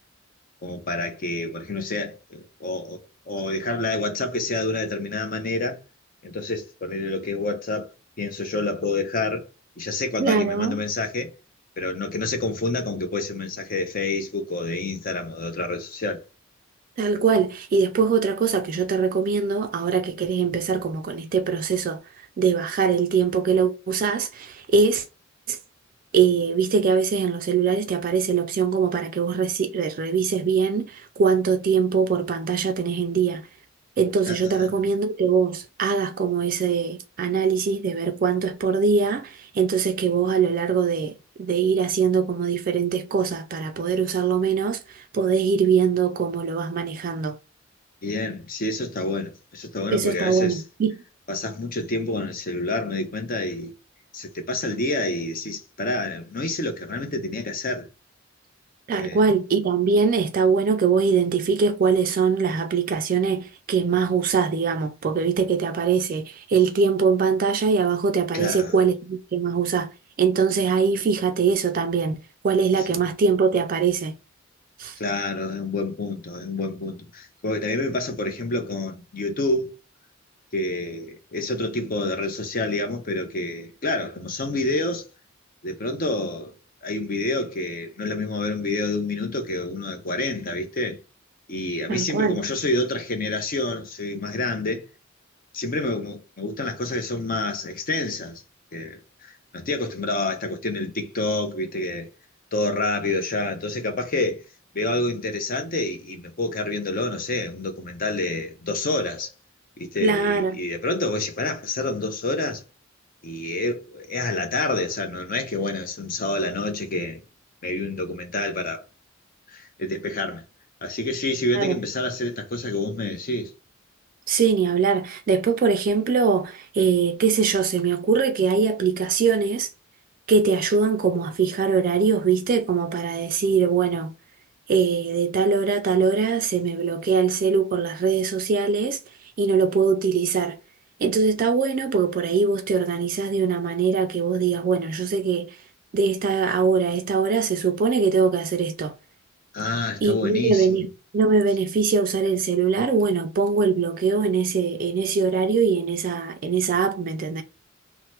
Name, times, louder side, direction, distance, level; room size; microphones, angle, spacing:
voice 1, 0.6-5.8 6.2-7.9 8.2-9.5 9.8-11.3 11.8-16.2 34.3-34.7 48.0-50.6 51.3-53.7 54.1-57.9 59.0-59.2 68.3-68.7 72.8-73.0 75.0-79.8 80.5-85.1 85.6-86.5 86.8-91.0 91.5-94.8 95.5-98.4 98.7-102.1 102.5-104.4 104.7-109.3 109.8-112.6 113.2-117.2 117.6-118.8 119.5-120.4 120.8-123.5 149.5-150.8, left 2 dB, 45° left, 0.6 m, -28 dB
voice 2, 10.2-10.8 17.0-25.0 25.5-25.6 26.1-33.5 34.0-47.4 49.9-51.0 58.9-69.9 70.2-74.2 74.8-75.0 91.9-92.4 110.0-110.6 121.5-121.8 124.3-129.7 130.3-134.1 134.7-139.0 139.4-140.6 141.0-145.6 145.9-148.9 150.0-150.9 151.1-157.4, right 5 dB, 45° right, 0.3 m, -22 dB
2.8 x 2.0 x 3.2 m
head